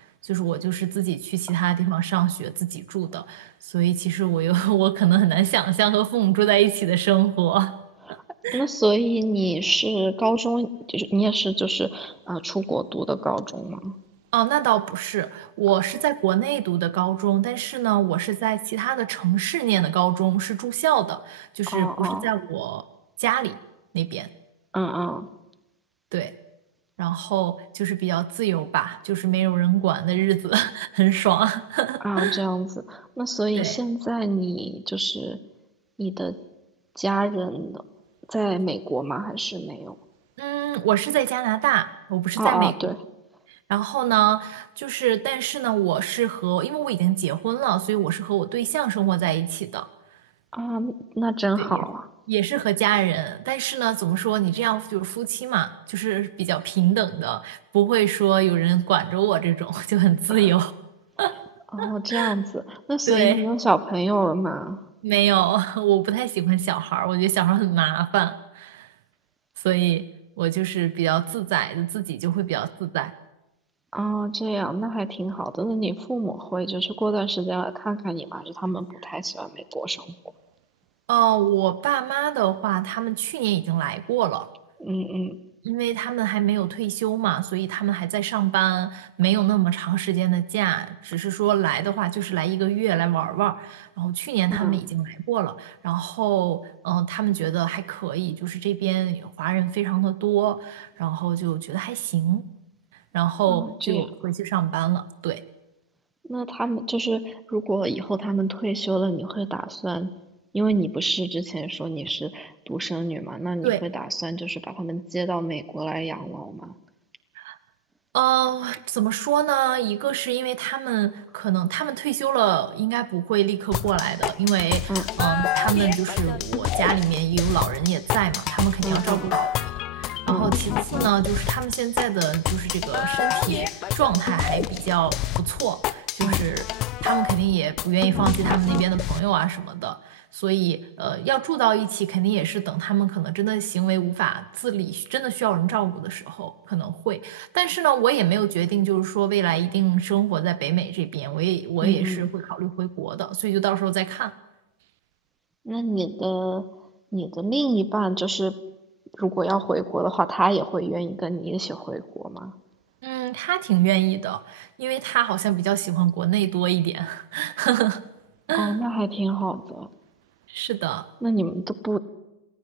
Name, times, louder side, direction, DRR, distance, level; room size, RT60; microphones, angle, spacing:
voice 1, 0.2-7.7 8.1-8.2 8.4-8.7 14.3-22.8 23.2-23.6 23.9-24.3 26.1-26.3 27.0-32.4 33.6-33.8 40.4-42.7 43.7-49.9 51.6-51.8 52.3-60.7 61.2-61.4 61.8-62.3 63.1-63.5 65.0-68.9 69.6-70.0 70.4-73.1 81.1-84.5 85.6-102.4 103.1-105.4 113.6-113.8 117.4-117.6 118.1-136.6 137.0-154.3 163.0-168.0 168.5-168.8 170.5-171.1, right 14 dB, 50° right, 18 dB, 0.8 m, -24 dB
voice 2, 8.5-13.9 21.7-22.3 24.7-25.3 32.0-35.4 36.0-36.4 36.9-37.8 38.3-39.9 42.4-43.0 50.5-52.1 60.3-60.5 61.7-64.8 73.9-80.0 84.8-85.4 94.5-94.8 103.5-104.1 106.3-110.1 110.5-116.7 124.9-125.0 128.8-129.3 130.3-130.5 136.2-136.4 151.8-152.3 155.6-156.6 157.1-158.5 159.2-162.5 168.5-169.9 171.2-172.0, right 2 dB, 10° right, 15 dB, 1.5 m, -26 dB
sound 1, 123.7-139.2, left 15 dB, 35° left, 1.0 m, -27 dB
28.5 x 19.0 x 7.8 m, 0.95 s
figure-of-eight pair, 90°, 0 cm